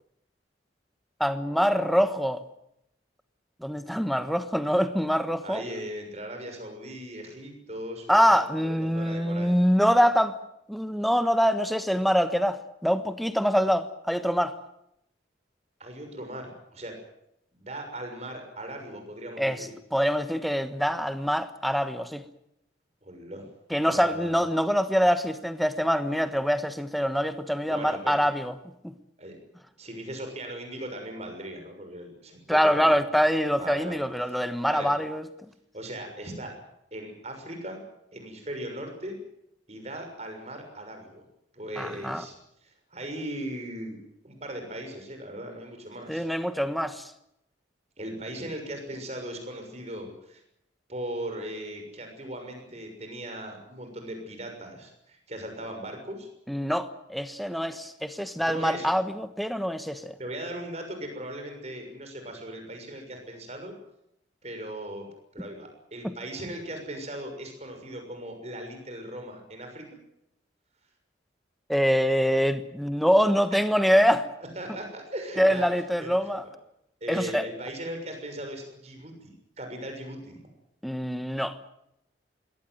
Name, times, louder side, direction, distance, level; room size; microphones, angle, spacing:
voice 1, 1.2-2.4 3.6-5.6 8.1-10.4 10.7-14.6 19.4-22.2 23.7-28.5 28.8-28.9 32.5-35.3 41.8-42.2 46.1-47.1 56.5-60.1 66.0-66.1 71.7-74.3 75.4-76.4 77.1-77.4 80.8-81.6, equal, ahead, 1.2 m, -24 dB
voice 2, 5.4-9.5 15.8-16.9 17.5-19.7 23.0-23.5 23.8-24.4 27.7-28.2 29.2-29.4 29.8-32.9 33.6-34.3 34.7-34.9 35.7-36.5 36.9-37.8 38.1-39.2 39.7-41.2 41.5-44.0 44.2-46.3 48.0-50.4 50.9-56.3 58.4-58.9 60.2-63.7 64.4-65.1 65.3-70.0 73.5-73.6 74.5-75.7 76.0-76.1 77.0-80.4, right 1 dB, 35° right, 6.5 m, -38 dB
22.5 x 18.0 x 9.4 m
head